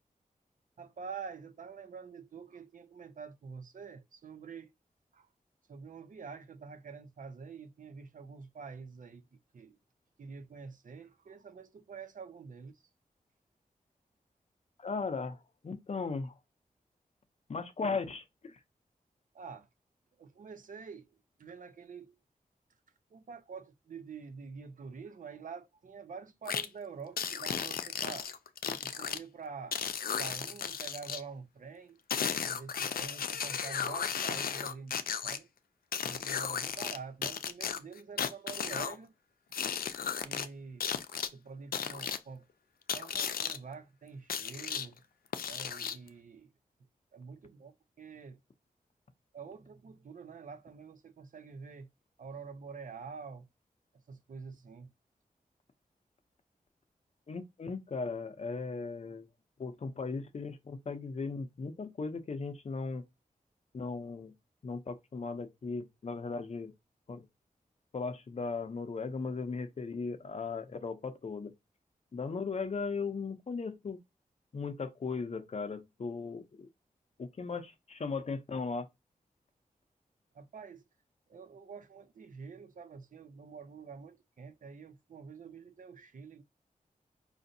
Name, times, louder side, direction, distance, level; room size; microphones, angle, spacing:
voice 1, 0.8-4.7 5.1-5.3 5.7-9.2 9.5-9.8 10.2-12.8 19.3-19.7 20.2-22.2 23.1-28.3 28.7-29.8 30.2-32.0 32.4-35.5 36.0-39.1 40.2-40.9 41.3-42.5 42.9-45.0 45.5-46.5 47.1-48.4 49.3-51.9 52.2-53.5 54.1-54.9 80.3-80.9 81.3-86.4, right 5 dB, 65° right, 0.6 m, -47 dB
voice 2, 14.8-16.3 17.5-18.6 57.3-59.3 59.6-63.0 63.7-64.3 64.6-66.7 67.1-67.3 67.9-71.5 72.1-74.0 74.5-76.7 77.2-78.9, left 4 dB, 50° left, 0.6 m, -37 dB
sound 1, 26.5-26.7 27.2-29.2 29.7-31.2 32.1-35.4 35.9-37.0 37.2-39.0 39.5-40.5 40.8-41.3 41.7-42.2 42.9-43.6 44.3-44.9 45.3-46.1, left 7 dB, 90° left, 0.4 m, -35 dB
5.0 x 2.6 x 2.6 m
wide cardioid pair, 135°, 15 cm